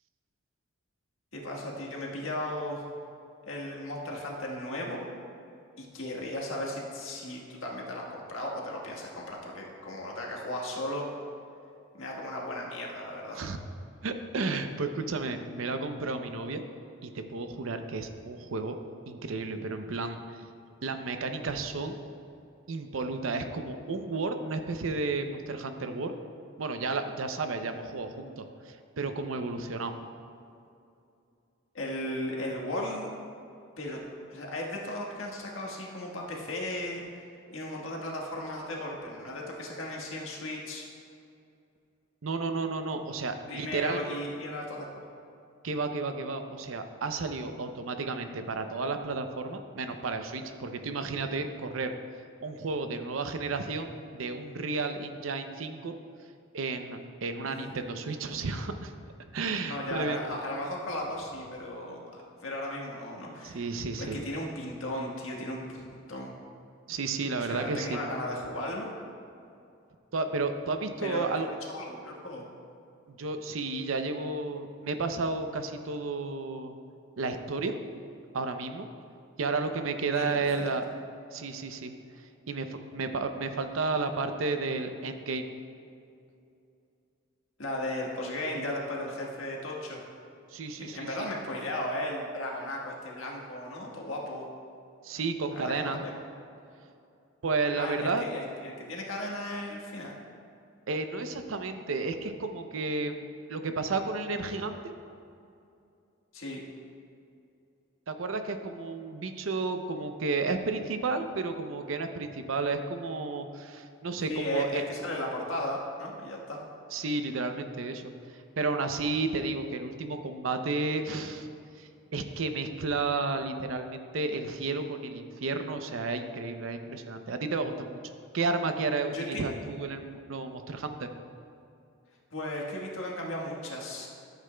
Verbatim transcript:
¿Qué pasa, tío? Que me he pillado el Monster Hunter nuevo y querría saber si, si tú también te lo has comprado o te lo piensas comprar, porque como lo tenga que jugar solo, me da como una buena mierda, la verdad. Pues escúchame, me lo ha comprado mi novia y te puedo jurar que es un juego increíble, pero en plan, las mecánicas son impolutas, es como un World, una especie de Monster Hunter World. Bueno, ya, la- ya sabes, ya hemos jugado juntos, pero como evolucionado. El, el World, pero o sea, es de todos los que han sacado así como para P C y un montón de plataformas de golpe, ¿no? No es de estos que sacan en sí en Switch No, no, no, no, no, o sea, literal, primero y, y el alto después. que va, que va, que va, o sea, ha salido automáticamente para todas las plataformas, menos para el Switch, porque tú imagínate correr un juego de nueva generación de un Real Engine cinco en, en una Nintendo Switch, o sea, No, ya, ya, reventa. a, a lo mejor con las dos sí, pero, pero ahora mismo no, ¿no? Sí, sí, Pues que sí. tiene un pintón, tío, tiene un pintón. Sí, sí, la O verdad sea, que tengo una sí. ganas de jugarlo, Tú ha- Pero tú has visto pero ¿tú has algo. hecho algo con el juego? Yo sí, ya llevo. Me he pasado casi todo la historia ahora mismo. Y ahora lo que me queda es la. Perfecto. Sí, sí, sí. Y me, fa- me, pa- me falta la parte del endgame. La del postgame, ya después del jefe tocho. Sí, sí, Que sí, en verdad me he sí. spoileado, ¿eh? El dragonaco este blanco, ¿no? Todo guapo. Sí, con Ahora que cadena. conoce. Pues la Ah, el verdad, que, el, el que tiene cadena en el final. eh, no exactamente. Es que es como que lo que pasaba con el Ner Gigante. Sí. ¿Te acuerdas que es como un bicho como que es principal, pero como que no es principal? Es como, no sé, Sí, como, es el que eh, sale en la portada, ¿no? Y ya está. sí, literalmente eso. Pero aún así te digo que el último combate pf, es que mezcla literalmente el cielo con el infierno, o sea, es increíble, es impresionante. A ti te va a gustar mucho. ¿Qué arma quieres Yo utilizar estoy. tú en el mundo Monster Hunter? Pues es que he visto que han cambiado muchas.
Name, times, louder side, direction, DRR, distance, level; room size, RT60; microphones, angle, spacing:
voice 1, 1.3-2.8 3.4-5.0 5.8-11.1 12.0-13.5 31.7-33.1 33.8-34.0 34.3-40.9 43.5-45.0 57.4-57.7 59.6-62.0 62.4-63.6 64.0-66.3 67.5-68.9 71.0-71.3 71.7-72.4 80.1-80.3 80.6-80.7 87.6-90.0 90.8-94.5 95.5-96.1 97.7-100.1 106.3-106.6 114.3-116.6 129.1-129.4 132.3-134.1, left 1 dB, 80° left, -2 dB, 1.5 m, -36 dB
voice 2, 14.0-16.6 17.0-18.8 19.1-20.4 20.8-22.0 22.7-26.2 26.6-29.9 42.2-44.1 45.6-51.9 52.4-56.0 56.5-58.9 59.3-60.2 63.4-64.2 66.9-68.0 70.1-71.5 73.1-76.7 77.2-77.8 78.3-78.9 79.4-80.9 81.3-81.9 82.5-85.5 90.5-91.3 95.0-96.1 97.4-98.2 100.9-104.9 108.1-114.8 116.9-121.5 121.8-128.0 128.3-131.1, right 3 dB, 80° right, 7 dB, 0.6 m, -32 dB
13.5 x 8.1 x 2.3 m, 2.6 s
head